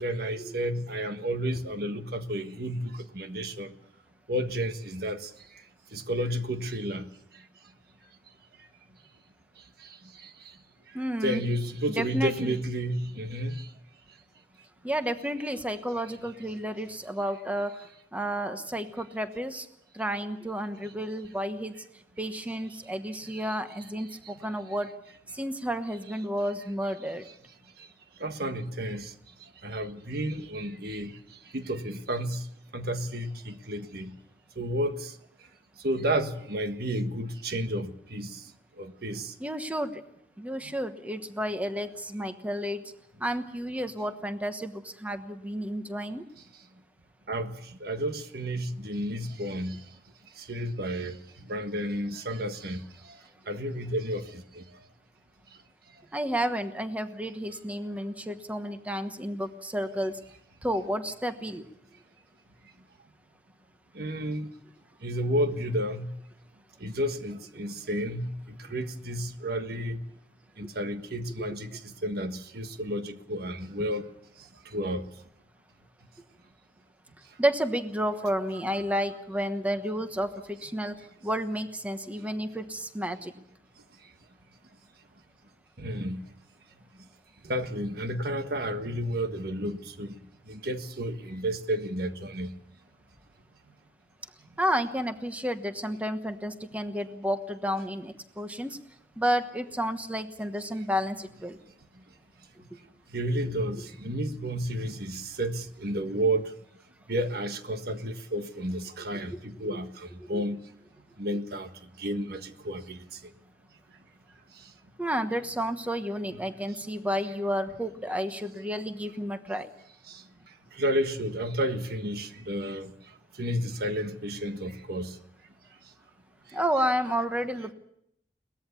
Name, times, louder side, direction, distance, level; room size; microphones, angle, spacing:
voice 1, 0.0-3.7 4.3-5.3 5.9-7.1 11.2-13.7 28.2-29.1 29.6-31.1 31.5-32.4 32.7-34.1 34.6-35.1 35.8-38.4 38.8-39.3 47.3-49.8 50.4-51.2 51.5-52.8 53.5-54.6 63.9-64.5 65.0-66.1 66.8-70.0 70.6-74.1 74.7-75.0 85.8-86.2 87.4-90.1 90.5-92.5 103.1-106.5 107.1-110.6 111.2-111.7 112.0-113.0 120.1-120.2 120.7-122.9 123.4-125.1, equal, 60° right, 1.5 m, -31 dB
voice 2, 10.9-11.4 11.9-12.6 14.8-17.8 18.1-19.7 19.9-21.7 22.2-24.9 25.3-27.2 39.4-40.0 40.4-42.8 43.2-46.2 56.1-60.1 60.6-61.6 77.4-81.0 81.2-83.3 94.6-98.8 99.2-101.6 109.3-109.4 109.7-109.8 110.3-110.4 115.0-119.7 126.5-127.7, equal, 10° right, 1.1 m, -31 dB
22.5 x 19.0 x 7.0 m
head